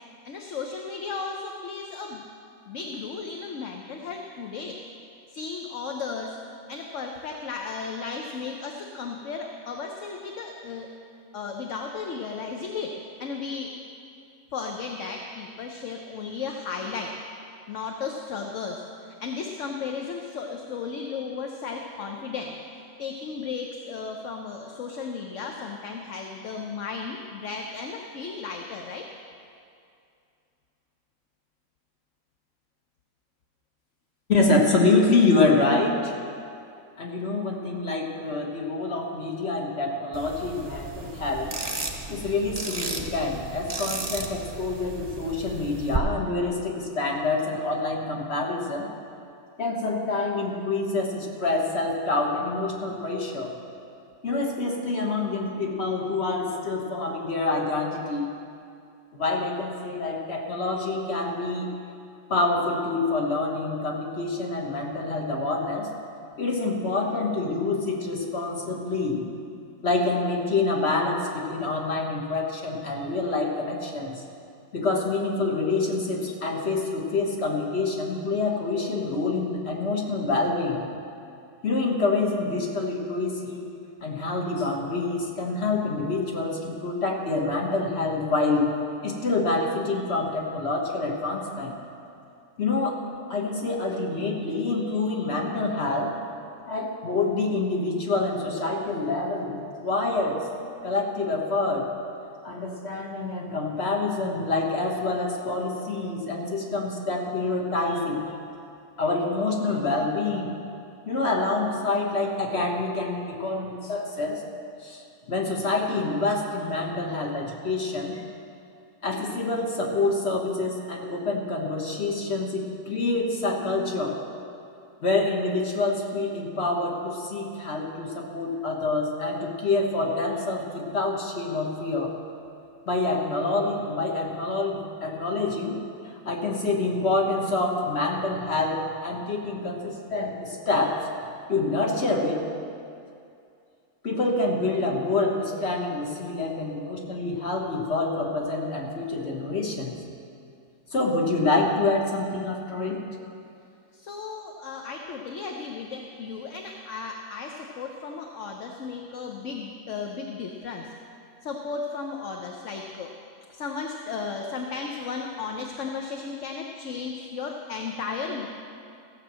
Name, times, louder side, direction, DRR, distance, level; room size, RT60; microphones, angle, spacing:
voice 1, 0.2-2.2 2.7-4.8 5.3-6.4 6.7-10.9 11.3-13.7 14.5-17.1 17.7-22.5 23.0-29.1 153.9-160.9 161.4-163.1 163.5-168.5, left 5 dB, 65° left, 2 dB, 1.1 m, -35 dB
voice 2, 34.3-36.1 37.0-41.5 42.1-48.9 49.6-53.6 54.2-58.3 59.1-61.7 62.3-65.9 66.4-69.3 69.8-74.2 74.7-80.9 81.6-83.7 84.0-88.7 89.0-91.7 92.6-93.0 93.3-96.2 96.7-100.5 100.8-101.9 102.4-108.2 109.0-110.5 111.1-114.4 114.8-118.2 119.0-124.2 125.0-132.2 132.9-141.1 141.5-142.4 144.0-150.0 150.9-153.0, left 3 dB, 50° left, 0 dB, 1.7 m, -26 dB
sound 1, 40.1-46.0, right 3 dB, 20° right, 0.8 m, -34 dB
15.5 x 6.2 x 7.5 m, 2.5 s
omnidirectional pair, 1.5 m